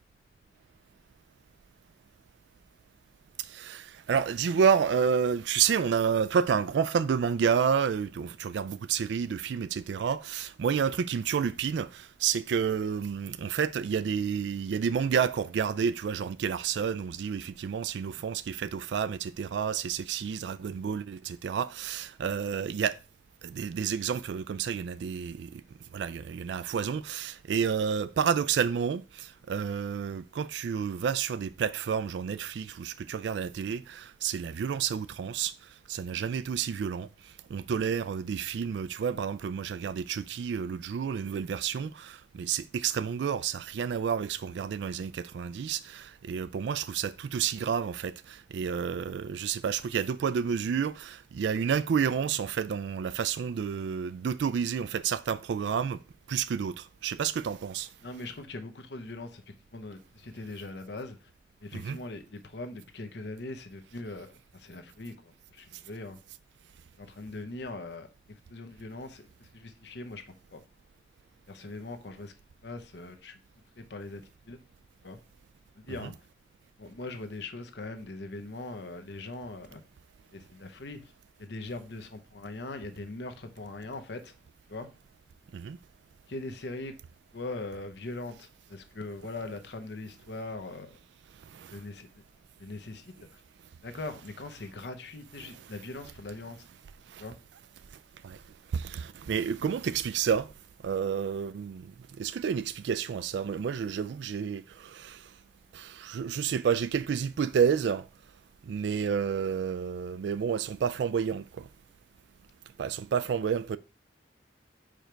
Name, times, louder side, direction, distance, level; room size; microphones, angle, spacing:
voice 1, 3.4-23.0 23.4-25.6 25.9-56.0 56.3-57.9 61.7-62.0 76.0-76.1 85.5-85.8 91.5-91.8 95.4-95.7 97.1-97.2 98.2-98.4 98.7-100.5 100.8-105.3 105.7-108.1 108.6-111.7 112.8-113.8, right 7 dB, 75° right, 0.3 m, -30 dB
voice 2, 58.0-61.2 61.6-66.2 67.0-68.1 68.5-70.6 71.5-72.3 72.6-73.4 73.8-74.6 75.0-75.2 75.8-76.1 76.8-79.8 80.3-81.1 81.4-84.3 84.7-84.9 86.3-87.0 87.3-91.0 91.7-92.1 92.6-93.4 93.8-96.6 97.2-97.4, left 2 dB, 70° left, 0.9 m, -41 dB
5.0 x 4.5 x 5.1 m
head